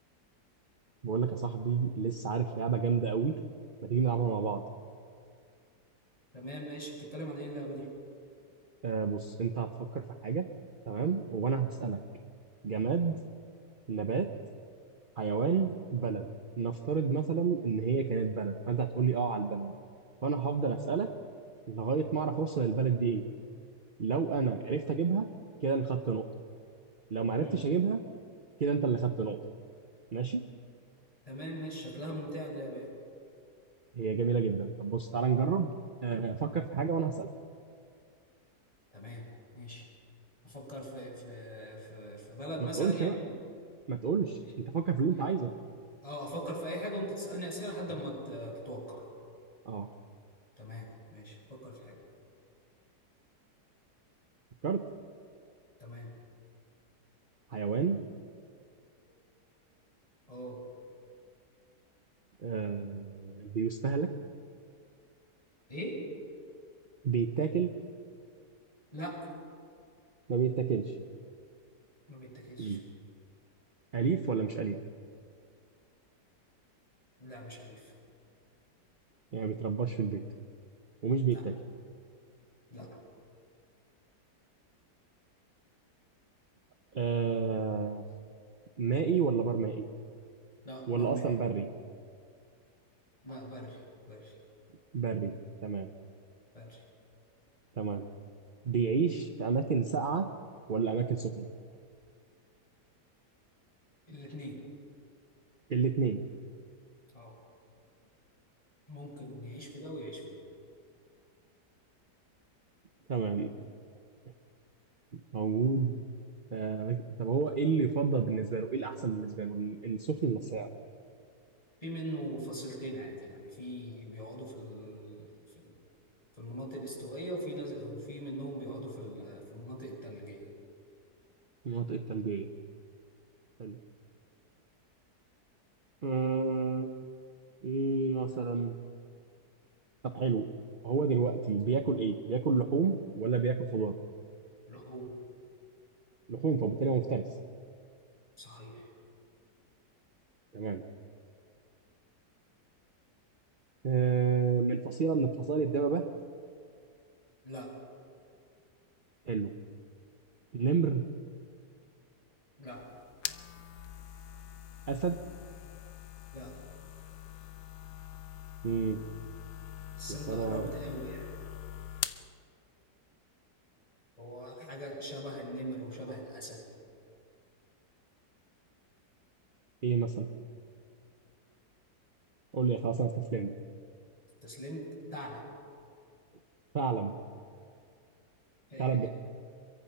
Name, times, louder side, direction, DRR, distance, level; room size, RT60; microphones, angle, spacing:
voice 1, 1.0-3.3 3.8-4.6 8.8-10.5 10.9-12.0 12.6-13.2 13.9-14.3 15.2-16.3 16.6-19.7 20.2-21.1 21.7-23.2 24.0-25.3 25.6-26.2 27.1-28.0 28.6-29.4 30.1-30.4 34.0-35.7 36.0-37.3 42.6-43.2 43.9-44.4 44.7-45.5 49.7-49.9 54.6-54.8 57.5-58.0 62.4-64.1 67.0-67.7 70.3-71.0 72.6-72.8 73.9-74.8 79.3-80.2 81.0-81.5 86.9-88.0 88.8-89.8 90.9-91.7 94.9-95.4 95.6-95.9 97.8-98.1 98.6-100.3 100.7-101.5 105.7-106.2 113.1-113.5 115.3-116.0 116.5-120.7 131.6-132.5 133.6-133.8 136.0-137.1 137.6-138.8 140.1-140.5 140.8-143.9 146.3-147.2 150.5-150.8 153.8-156.0 159.3-159.5 160.5-161.1 164.9-165.2 168.6-169.0 170.1-170.7 179.8-180.3 182.5-183.5 186.7-187.1 188.8-189.1, right 5 dB, 40° right, 6 dB, 0.9 m, -30 dB
voice 2, 6.3-7.9 27.3-27.6 31.3-32.9 38.9-39.3 39.5-39.8 40.4-43.3 46.0-49.1 50.6-52.0 55.8-56.1 60.3-60.7 65.7-66.0 68.9-69.3 72.1-72.8 77.2-77.9 81.3-81.4 82.7-83.0 90.6-91.3 93.2-93.8 94.1-94.3 96.5-96.8 104.1-104.7 107.1-107.4 108.9-110.4 121.8-125.3 125.6-125.7 126.4-130.5 144.7-145.2 148.4-148.9 157.4-157.7 162.6-162.9 166.3-166.6 170.0-171.3 174.2-176.6 184.4-184.9 185.1-185.4 188.7-189.1, equal, 20° left, -2 dB, 6.1 m, -41 dB
sound 1, 162.7-172.3, left 11 dB, 75° left, 1.4 m, -43 dB
26.0 x 23.0 x 5.8 m, 2.3 s
omnidirectional pair, 1.8 m